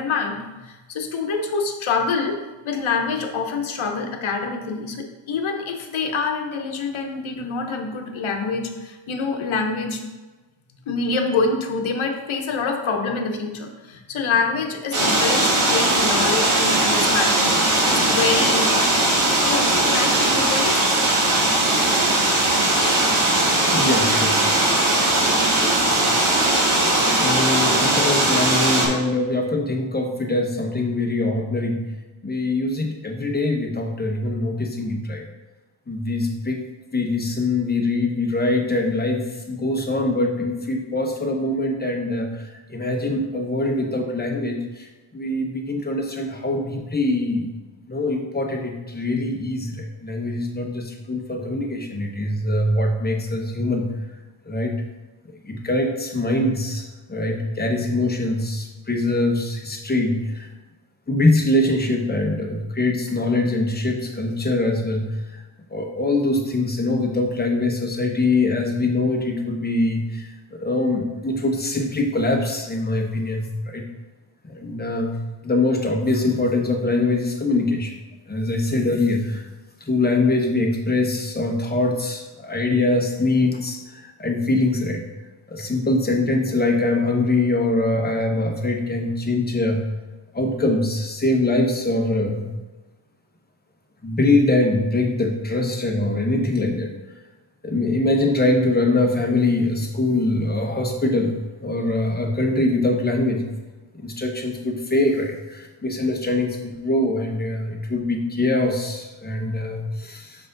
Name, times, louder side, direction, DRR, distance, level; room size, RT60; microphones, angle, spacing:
voice 1, 0.0-2.4 2.7-10.0 10.9-17.5 17.9-19.0 19.5-20.8, left 4 dB, 70° left, 3 dB, 0.9 m, -26 dB
sound 1, 14.9-28.9, right 1 dB, 75° right, 1.9 m, -19 dB
voice 2, 23.7-24.4 27.0-31.8 32.2-35.2 35.9-36.6 36.9-42.4 42.7-44.9 45.1-47.5 47.9-53.9 54.5-54.8 55.5-56.8 57.1-60.5 61.1-65.1 65.7-70.3 70.6-73.8 74.4-75.2 75.4-77.9 78.3-79.4 79.9-85.0 85.5-89.8 90.3-92.5 94.0-96.9 97.6-101.3 101.6-103.4 104.0-110.4, left 2 dB, 20° left, 1 dB, 0.9 m, -23 dB
6.5 x 4.8 x 3.8 m, 1.2 s
wide cardioid pair, 120°, 49 cm